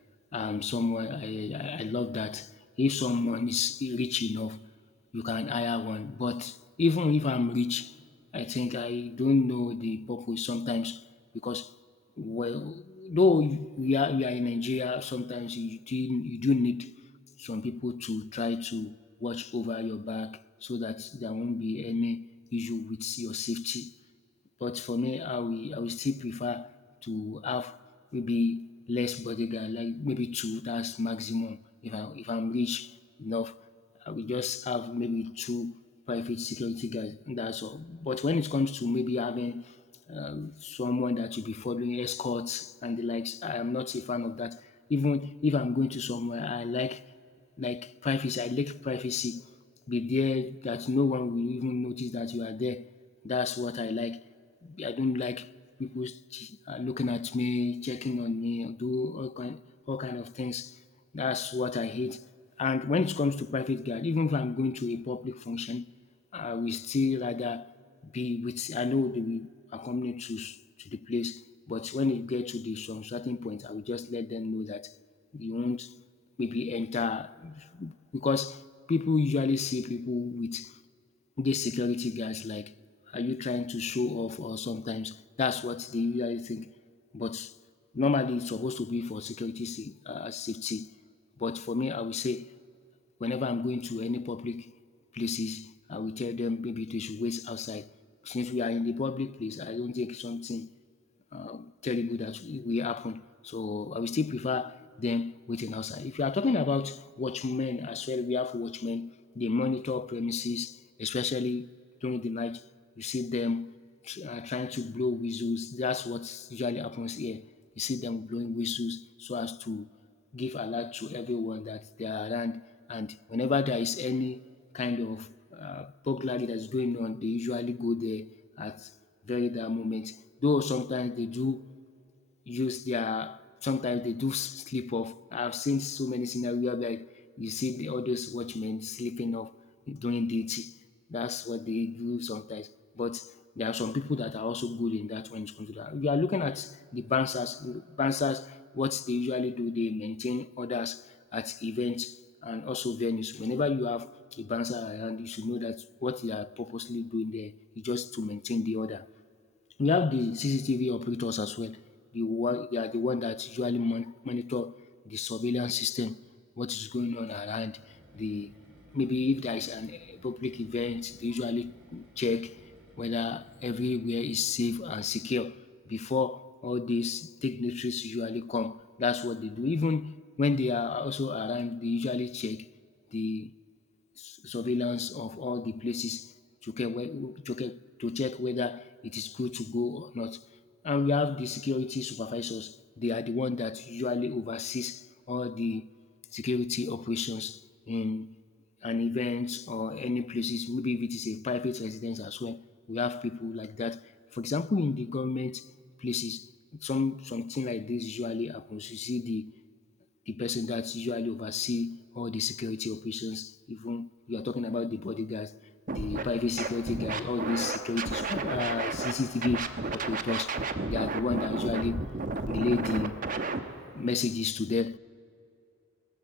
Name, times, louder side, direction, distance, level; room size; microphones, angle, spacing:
voice 1, 0.3-2.5 2.8-4.7 5.1-8.0 8.3-11.0 11.4-11.7 12.2-17.0 17.4-23.9 24.6-26.7 27.0-27.8 28.1-33.5 34.0-35.8 36.1-39.7 40.1-44.6 44.9-47.0 47.6-49.4 49.9-52.9 53.2-54.2 54.6-55.5 55.8-59.6 59.9-60.8 61.1-62.2 62.6-65.9 66.3-67.7 68.0-71.4 71.7-74.9 75.3-75.9 76.4-78.6 78.9-80.8 81.4-82.7 83.1-86.7 87.1-87.5 87.9-90.9 91.4-92.5 93.2-94.7 95.1-97.9 98.2-100.7 101.3-111.7 112.0-112.6 113.0-113.7 114.0-117.5 117.8-119.9 120.3-122.6 122.9-124.4 124.7-128.9 129.3-131.7 132.5-137.1 137.4-139.5 139.9-140.7 141.1-143.3 143.6-159.1 159.8-161.8 162.1-164.8 165.1-166.2 166.6-167.8 168.1-168.5 168.9-172.6 173.0-175.6 175.9-182.7 183.1-183.5 184.2-186.3 186.6-190.4 190.8-195.9 196.3-198.4 198.8-204.0 204.3-205.7 206.0-206.5 206.8-209.5 210.3-215.6 215.9-220.6 220.9-222.0 222.5-223.2 223.9-225.0, left 4 dB, 35° left, 0.4 m, -31 dB
sound 1, 167.4-175.4, equal, 65° right, 6.9 m, -57 dB
Scratching (performance technique), 215.9-216.2 216.6-219.1 219.4-223.6, right 3 dB, 40° right, 1.1 m, -32 dB
21.0 x 17.0 x 7.6 m
head